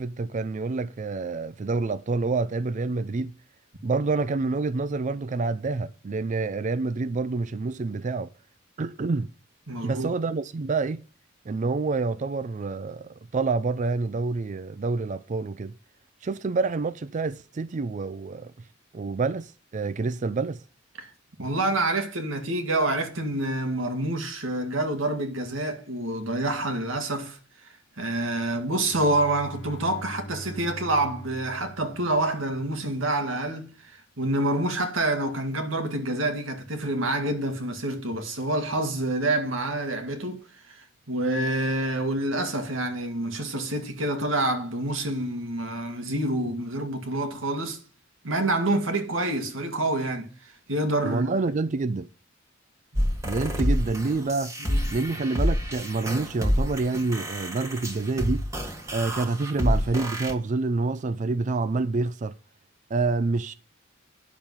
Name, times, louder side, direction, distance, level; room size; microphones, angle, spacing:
voice 1, 0.0-3.3 3.8-8.3 8.8-9.3 9.8-11.0 11.5-15.7 16.2-18.7 18.9-20.6 51.0-52.1 53.2-54.5 54.9-58.4 58.9-62.4 62.9-63.5, right 3 dB, 40° right, 0.4 m, -27 dB
voice 2, 9.7-10.1 21.0-21.1 21.4-27.4 28.0-47.8 48.2-51.3 54.6-54.9, right 2 dB, 85° right, 2.1 m, -27 dB
Bowed string instrument, 28.8-32.8, right 1 dB, 60° left, 1.3 m, -42 dB
sound 1, 53.0-60.3, equal, 15° right, 1.7 m, -28 dB
10.5 x 6.8 x 5.6 m
head